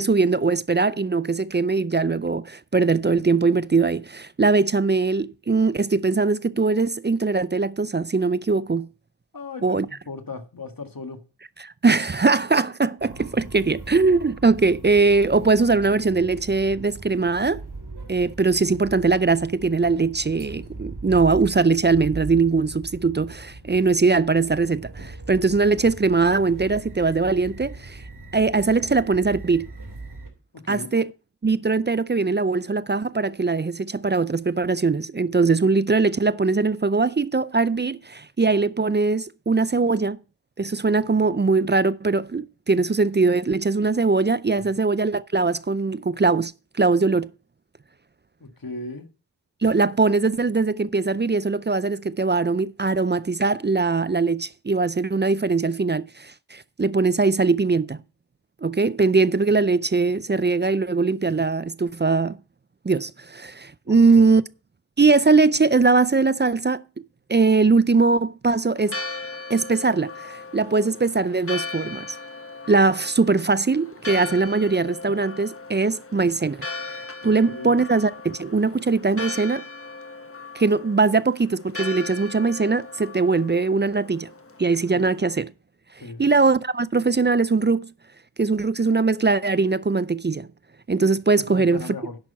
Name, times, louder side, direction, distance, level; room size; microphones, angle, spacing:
voice 1, 0.0-8.9 9.6-9.9 11.6-17.6 18.1-28.0 28.3-29.7 30.7-31.1 31.4-40.2 40.6-46.5 46.8-47.3 49.6-58.0 58.6-62.4 62.8-64.4 65.0-66.8 67.3-69.0 69.5-72.1 72.7-76.7 77.2-79.6 80.5-84.3 84.6-85.5 86.2-87.9 88.4-90.5 90.9-91.9, right 4 dB, 25° right, 0.4 m, -21 dB
voice 2, 9.3-11.2 30.5-30.9 44.5-44.8 48.4-49.0 63.9-64.3 77.2-77.8 84.9-85.2 86.0-86.3 91.4-92.2, left 3 dB, 55° left, 1.7 m, -37 dB
sound 1, 13.0-30.3, right 2 dB, 65° right, 3.2 m, -40 dB
Church bell, 68.8-85.4, left 3 dB, 30° left, 1.1 m, -37 dB
10.5 x 6.2 x 5.5 m
wide cardioid pair, 45°, 42 cm